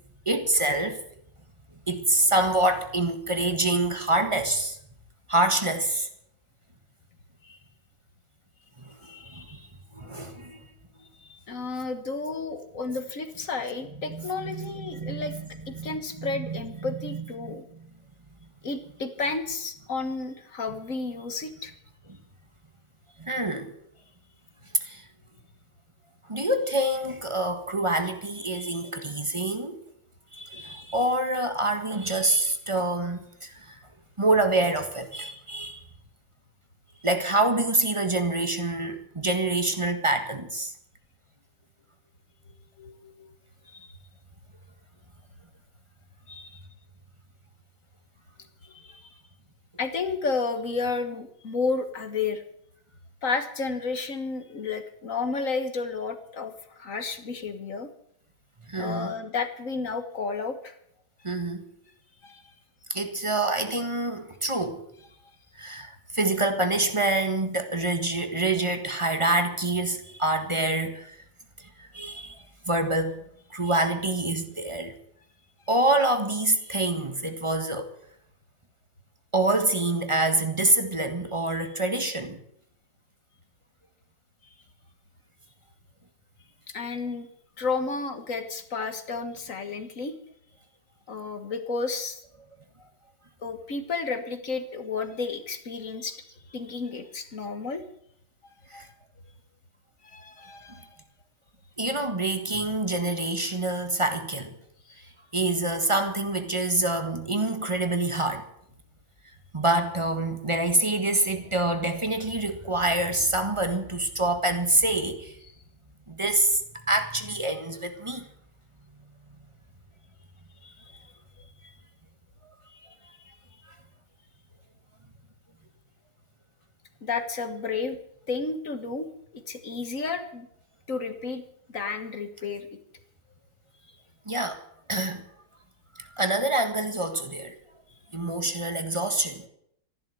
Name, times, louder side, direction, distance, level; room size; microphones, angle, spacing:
voice 1, 0.2-1.0 1.9-4.8 5.3-6.1 8.8-9.0 9.3-10.6 13.9-17.9 20.7-20.8 23.2-23.7 24.8-25.1 26.3-29.8 30.3-33.8 34.2-35.8 37.0-40.7 58.6-59.1 61.2-61.6 62.9-64.8 65.6-71.2 71.8-72.4 72.7-73.2 73.5-75.0 75.7-77.9 79.3-82.4 98.7-98.9 101.8-104.6 105.3-108.5 109.5-115.3 116.1-118.2 134.2-134.6 134.9-135.2 135.9-137.6 138.1-139.5, right 2 dB, 20° right, 1.5 m, -26 dB
voice 2, 9.0-9.6 11.2-15.4 15.7-17.6 18.6-21.7 42.8-43.3 43.7-43.9 46.3-46.6 48.6-49.1 49.8-52.4 53.2-57.9 58.8-60.7 62.2-62.4 86.7-87.3 87.6-90.1 91.1-92.2 93.4-96.2 96.5-97.8 98.7-98.9 100.0-100.9 104.9-105.0 120.6-121.1 121.6-121.7 122.7-123.4 127.0-128.0 128.3-130.5 130.9-131.4 131.7-132.7, left 4 dB, 50° left, 1.8 m, -32 dB
14.5 x 11.5 x 7.9 m
omnidirectional pair, 1.9 m